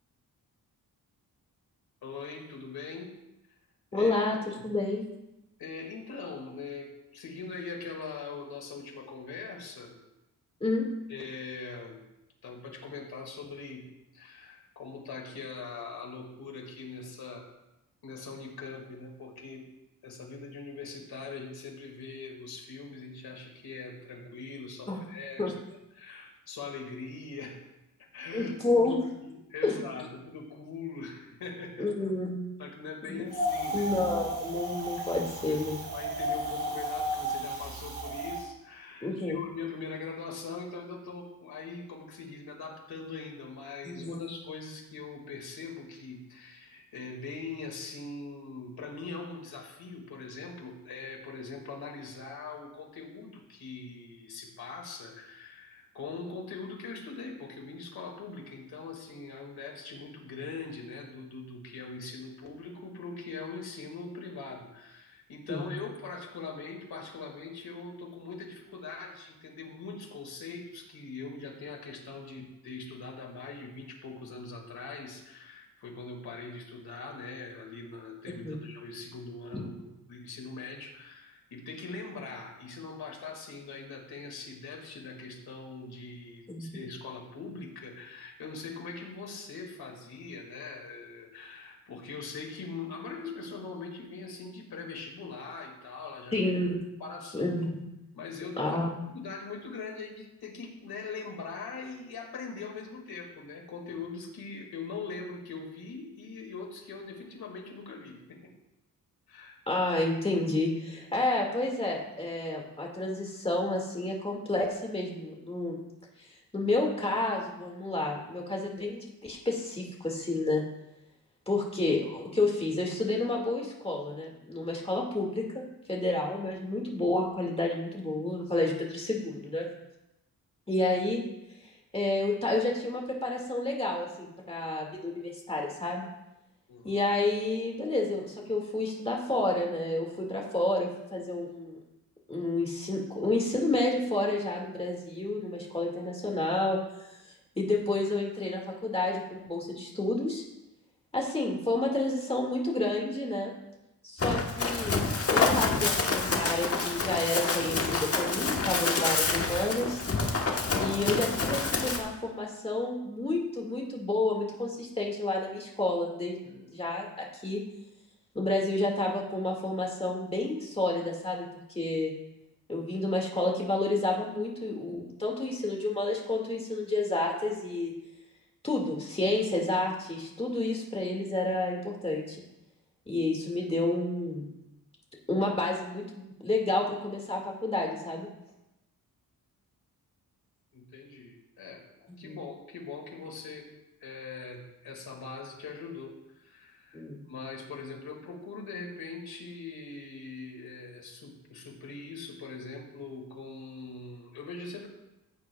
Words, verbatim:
Oi, tudo bem? É, Olá, tudo bem? é, então, é, seguindo aí aquela nossa última conversa, Hum, estava para te comentar sobre como está aqui a, a loucura aqui nessa, nessa Unicamp, né? Porque essa vida de universitário a gente sempre vê nos filmes, a gente acha que é tranquilo, só festa, só alegria, tudo, Pô, exato, tudo cool, hum, só que não é bem assim, né? não, não, não pode ser, né? Vai entender um pouco melhor, porque você já passou por isso. Eu, a Uhum, minha primeira graduação, então ainda estou aí, como que se diz, me adaptando ainda, mas uma uhum, das coisas que eu percebo que é bem assim, para mim é um desafio, por exemplo, é, por exemplo, analisar o conteúdo que se passa com o conteúdo que eu estudei, porque eu vim de escola pública, então assim, há um déficit muito grande, né, do, do, do que é o ensino público para o que é o ensino privado. Então sim, eu particularmente, particularmente eu estou com muita dificuldade de entender muitos conceitos que eu já tenho a questão de ter estudado há mais de vinte e poucos anos atrás. Foi quando eu parei de estudar, né, ali na, terminando uhum, já o segundo ano do ensino médio. E ter que lembrar, e se não bastasse ainda, ainda tem esse déficit da questão de ser uhum, escola pública, eu não sei como é que você fazia, né? Porque eu sei que a maioria das pessoas normalmente vem assim de pré-vestibular e tal, ela já tem essa sim, preparação. uhum. Mas eu estou com uma Ah, dificuldade muito grande aí de ter que, né, lembrar e, e aprender ao mesmo tempo, né? Conteúdos que eu não lembro que eu vi e, e outros que eu definitivamente nunca vi. ah, entendi. É, pois é, é, a transição, assim, é complexa mesmo. No, no meu caso, vamos lá, meu caso é bem de- específico, assim, né? Porque o que eu fiz? Eu estudei numa boa escola, né? Numa escola pública, federal, mas muito boa, qualidade muito boa, no Colégio Pedro segundo, né? E aí, é, eu, ta- eu já tinha uma preparação legal, assim, pra vida universitária, sabe? E Uhum. aí, beleza, eu- só que eu fui estudar fora, né? Eu fui pra fora, eu fui fazer um, um ensino, um ensino médio fora já no Brasil, numa escola internacional. E depois eu entrei na faculdade com bolsa de estudos. Assim, foi uma transição muito grande, né? Só que eu estava dentro dessa área que já era conhecida por mim, estava indo área de humanas, e eu já tinha tido uma formação muito, muito boa, muito consistente lá na minha escola. Desde, já aqui no Brasil já estava com uma formação bem sólida, sabe? Porque eu vim de uma escola que valorizava muito o, tanto o ensino de humanas quanto o ensino de exatas e tudo, ciências, artes, tudo isso para eles era importante. E isso me deu um, uma base muito legal para começar a faculdade, sabe? Entendi. É, que bom, que bom que você, é, essa base te ajudou. Hum, Mas, por exemplo, eu procuro de repente é, su- suprir isso, por exemplo, com. Eu vejo sempre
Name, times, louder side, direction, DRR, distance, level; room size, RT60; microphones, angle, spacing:
voice 1, 2.0-3.1 3.9-4.2 4.6-4.7 5.6-10.0 11.1-12.0 12.4-13.9 14.1-17.5 18.0-19.7 20.0-25.5 25.9-27.7 28.0-28.5 29.2-31.9 32.6-33.9 35.5-35.6 35.9-79.8 80.1-96.5 97.0-97.6 98.1-98.8 99.1-108.5 109.3-109.6 136.7-137.0 190.7-193.7 194.0-197.0 197.3-204.9, left 4 dB, 90° left, 1 dB, 2.2 m, -42 dB
voice 2, 3.9-5.1 10.6-10.9 24.9-25.0 25.4-25.5 28.3-29.1 29.6-29.8 31.8-32.5 33.1-33.2 33.7-35.8 39.0-39.4 43.8-44.3 65.5-65.7 78.4-78.6 79.5-79.7 86.5-86.8 96.3-96.8 97.3-97.8 98.6-98.9 109.7-115.8 116.5-120.6 121.5-129.7 130.7-131.2 131.9-136.1 136.8-141.8 142.3-146.8 147.6-150.4 151.1-153.5 154.0-155.0 155.3-160.0 160.8-167.6 168.3-171.5 171.8-172.1 172.7-177.9 178.6-182.4 183.1-184.4 185.3-188.3 192.2-192.4 196.9-197.2, left 2 dB, 15° left, 0 dB, 2.0 m, -30 dB
Wind, 33.3-38.4, equal, 85° right, 2.4 m, -33 dB
Run, 154.2-162.0, left 4 dB, 40° left, 1.2 m, -28 dB
15.5 x 8.6 x 2.3 m, 0.92 s
wide cardioid pair, 125°, 36 cm